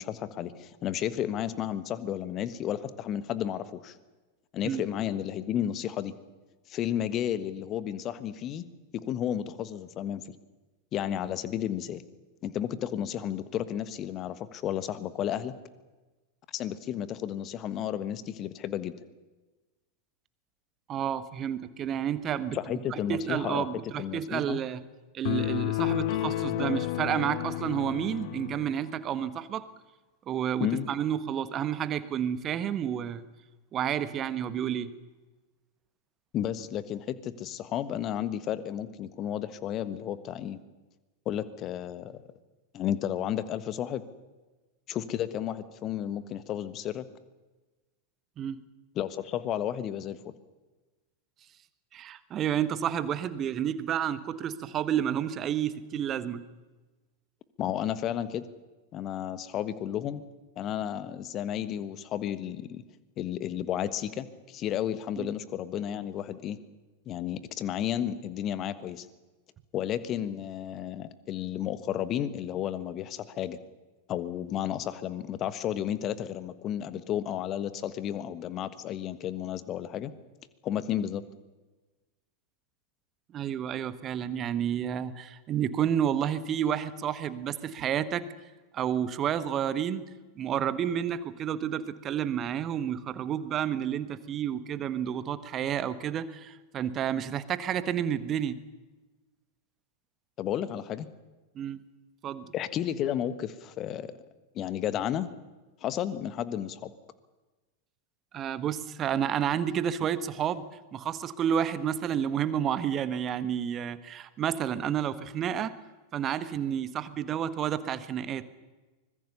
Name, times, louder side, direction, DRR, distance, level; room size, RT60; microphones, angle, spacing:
voice 1, 0.0-4.0 4.5-6.1 6.7-8.7 8.9-10.4 10.9-12.0 12.4-15.5 16.5-18.9 22.5-23.7 24.0-24.6 30.6-30.9 36.3-40.6 41.2-42.2 42.7-44.0 44.9-47.1 48.9-50.3 57.6-58.5 58.9-60.2 60.5-62.8 63.2-66.6 67.0-69.1 69.7-73.6 74.1-80.1 80.6-81.2 100.4-101.1 102.5-104.1 104.5-105.3 105.8-106.9, left 10 dB, 35° left, 14 dB, 1.4 m, -32 dB
voice 2, 20.9-22.6 22.9-24.8 25.1-29.6 30.3-33.3 33.7-34.9 48.4-48.6 51.9-56.4 65.2-65.3 83.3-88.3 88.7-90.0 90.4-98.6 101.5-101.8 102.2-102.5 108.3-110.7 110.9-115.7 116.1-118.5, right 9 dB, 30° right, 14 dB, 1.4 m, -30 dB
sound 1, 25.2-28.8, left 14 dB, 50° left, 0.9 m, -31 dB
25.0 x 21.0 x 6.9 m, 1.2 s
figure-of-eight pair, 90°, 0 cm